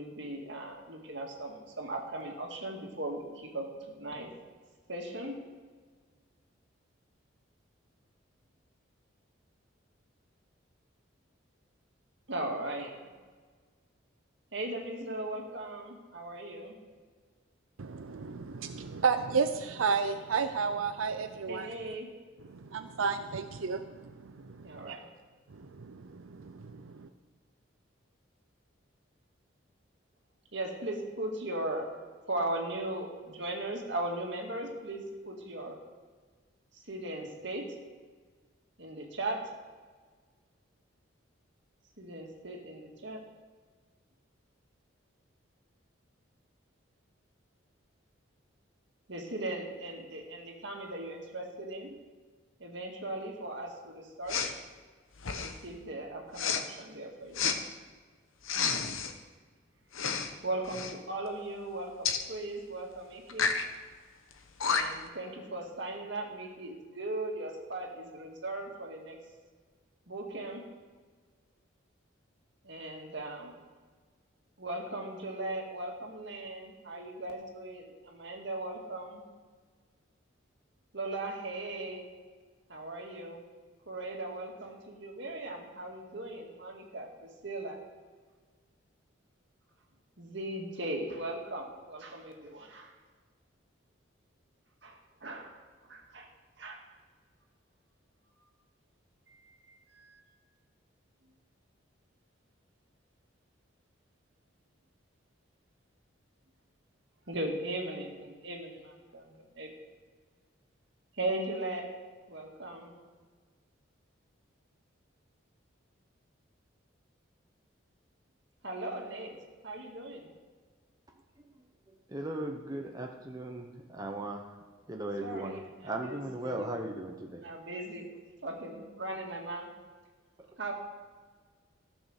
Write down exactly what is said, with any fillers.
would be uh, looking at some, some upcoming auction before we kick off tonight's session. All right. Hey, Davisa, welcome. How are you? Uh, yes, hi. Hi, Hawa. Hi, everyone. Hey. I'm fine, thank you. All right. Yes, please put your, for our new joiners, our new members, please put your city and state in the chat. City and state in the chat. The city and, and, the, and the county that you're interested in, eventually for us to start, and keep the upcoming action there for you. Welcome to all of you, welcome Chris, welcome Mickey. And thank you for signing up. Mickey is good, your spot is reserved for the next bootcamp. And um, welcome Juliet, welcome Lynn, how you guys doing? Amanda, welcome. Lola, hey, how are you? Coretta, welcome to you. Miriam, how you doing? Monica, Priscilla. Z J, welcome. Welcome everyone. Good evening, good evening, Monica. Hey, Juliet, welcome. Hello, Nate. How are you doing? Hello, good afternoon, Awa. Hello, everyone. Sorry, I'm busy. Doing well. How are you doing today? I'm busy, fucking running my mouth. How?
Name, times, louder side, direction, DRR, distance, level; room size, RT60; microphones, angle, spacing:
voice 1, 0.0-4.3 4.9-5.4 12.3-12.9 14.5-16.7 21.5-22.1 24.6-25.1 30.5-31.9 32.3-35.8 36.9-37.8 38.8-39.5 42.0-43.2 49.1-52.0 52.6-54.5 55.4-57.5 60.4-63.5 64.6-69.2 70.1-70.7 72.6-73.6 74.6-79.2 80.9-82.1 82.7-83.4 83.9-87.8 90.2-92.9 94.8-95.6 95.9-96.3 96.6-96.8 99.3-100.2 107.3-109.8 111.2-111.9 112.3-112.9 118.6-119.4 119.6-120.3 125.2-126.8 127.4-128.1 128.4-129.7 130.6-130.7, right 2 dB, 60° right, 1 dB, 2.0 m, -38 dB
voice 2, 17.8-21.7 22.5-25.0 25.6-27.1, right 5 dB, 90° right, 8 dB, 0.6 m, -32 dB
Respiratory sounds, 54.3-54.5 55.2-55.6 56.3-56.6 57.3-57.6 58.4-59.1 59.9-60.3 60.6-60.9 62.0-62.2 63.3-63.6 64.3-64.4 64.6-65.1, left 6 dB, 90° left, 1.0 m, -30 dB
voice 3, 121.9-124.5 124.9-125.6 125.8-127.4, right 1 dB, 20° right, 2 dB, 0.8 m, -37 dB
14.5 x 6.3 x 6.6 m, 1.5 s
head